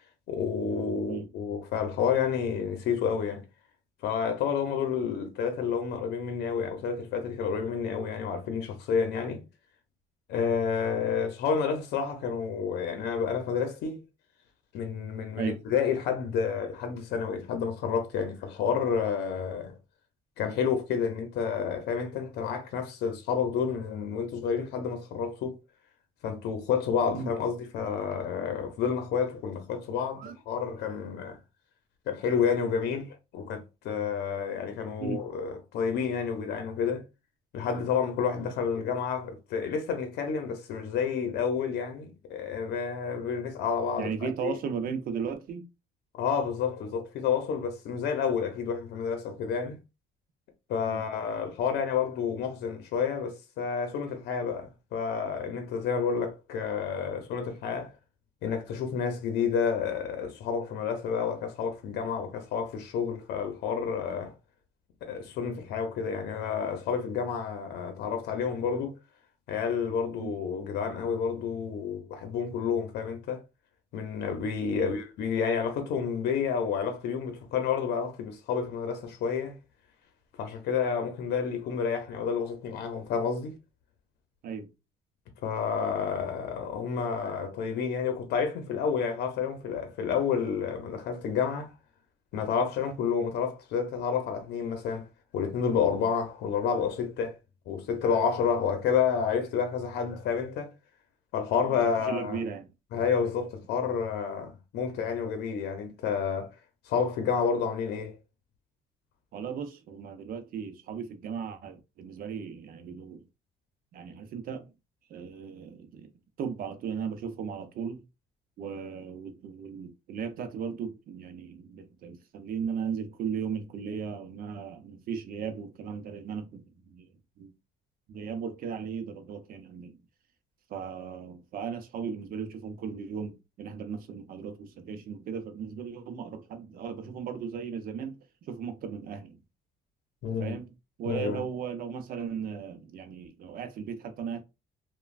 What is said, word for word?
و... و- فالحوار يعني نسيته قوي يعني. فطبعا هم دول التلاتة اللي هم قريبين مني قوي، او تلات الفئات اللي كانوا قريبين مني قوي يعني وعارفيني شخصيا يعني. أه صحاب المدرسة الصراحة كانوا يعني، أنا أنا في مدرستي من من من ايوه. ابتدائي لحد لحد ثانوي لحد ما اتخرجت يعني. فالحوار آه، كان حلو في كده ان انت فاهم، انت انت معاك نفس اصحابك دول من من وانتوا صغيرين لحد ما اتخرجتوا. فانتوا اخوات في بعض، فاهم قصدي؟ ففضلنا اخوات وكنا اخوات في بعض. الحوار كان كان حلو يعني وجميل، وكانت آه، يعني مم. كانوا آه، طيبين يعني وجدعان وكده. لحد طبعا ما كل واحد دخل الجامعة، كنت لسه بنتكلم بس مش زي الأول يعني. آه، ب- بنسأل على بعض يعني مش في عارف تواصل ما ايه. بينكم دلوقتي؟ اه بالظبط بالظبط، في تواصل بس مش زي الأول أكيد، واحنا في المدرسة وكده يعني. مم. فالحوار يعني برضه محزن شوية، بس آه، سنة الحياة بقى. فإن أنت زي ما بقول لك آه، سنة الحياة، إنك تشوف ناس جديدة. آه، صحابك في المدرسة بقى، وبعد كده صحابك في الجامعة، وبعد كده صحابك في الشغل. فالحوار آه، سنة الحياة وكده يعني. أنا أصحابي في الجامعة آه، اتعرفت عليهم برضه، عيال برضه جدعان قوي برضه، وبحبهم كلهم فاهم أنت. من بي ايوه. بي يعني علاقتهم بيا أو علاقتي بيهم بتفكرني برضه بعلاقتي بأصحابي في المدرسة شوية. فعشان كده ممكن ده اللي يكون مريحني، او ده اللي وصلني معاهم، فاهم قصدي؟ ايوه. فهم طيبين يعني، وكنت عارفهم في الاول يعني. اتعرفت عليهم في, الأ- في الاول لما دخلت الجامعه. ما اتعرفتش عليهم كلهم، اتعرفت بدأت اتعرف على اتنين مثلا، والاتنين دول بقوا اربعه، والاربعه بقوا سته، والسته بقوا عشره، وهكذا بقى عرفت بقى كذا حد فاهم انت. فالحوار بقت شله كبيره بقى. يعني. ايوه بالظبط، الحوار آه، ممتع يعني وجميل يعني. انت صحابك في الجامعه برضه عاملين ايه؟ والله بص، هما دلوقتي صحابي في الجامعه بالنسبه لي يعني بيبقوا، يعني عارف انت، آه، توب على طول، يعني انا بشوفهم على طول. و- والكليه بتاعتي برضو يعني بت- بتخليني ان انا انزل كل يوم الكليه، وان انا مفيش غياب والكلام ده، لان انا كنت غياب وكده عليه درجات يعني عندنا. ف... فانا اصحابي بالنسبه لي بشوفهم كل يوم، بنحضر نفس المحاضرات والسكاشن وكده، فبالنسبه لي هم اقرب حد. اه بشوفهم برضو زي ما زمان، بشوفهم اكتر من اهلي. انت مم. فاهم؟ ايوه. ولو لو مثلا آه، يعني لو قاعد في البيت، حتى انا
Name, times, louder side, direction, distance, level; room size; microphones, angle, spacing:
voice 1, 0.3-3.4 4.0-9.4 10.3-14.0 14.7-19.7 20.4-25.6 26.2-31.4 32.1-37.0 37.5-44.1 44.4-44.5 46.2-49.8 50.7-57.9 58.4-64.3 65.0-68.9 69.5-73.4 73.9-79.6 80.4-83.5 85.4-91.7 92.3-95.1 95.3-97.4 97.7-100.7 101.3-102.4 102.9-106.5 106.9-108.2 140.2-140.6 141.1-141.4, left 6 dB, 75° left, 0.7 m, -30 dB
voice 2, 44.0-45.7 50.8-51.1 70.2-70.4 74.7-75.0 84.4-84.7 101.6-102.7 109.3-113.2 113.9-114.7 115.1-116.1 116.4-118.0 118.6-127.1 127.4-127.5 128.1-130.0 130.7-139.4 140.3-140.7 141.0-144.4, right 6 dB, 60° right, 0.6 m, -36 dB
3.1 x 2.2 x 2.3 m
cardioid pair, 110°, 17 cm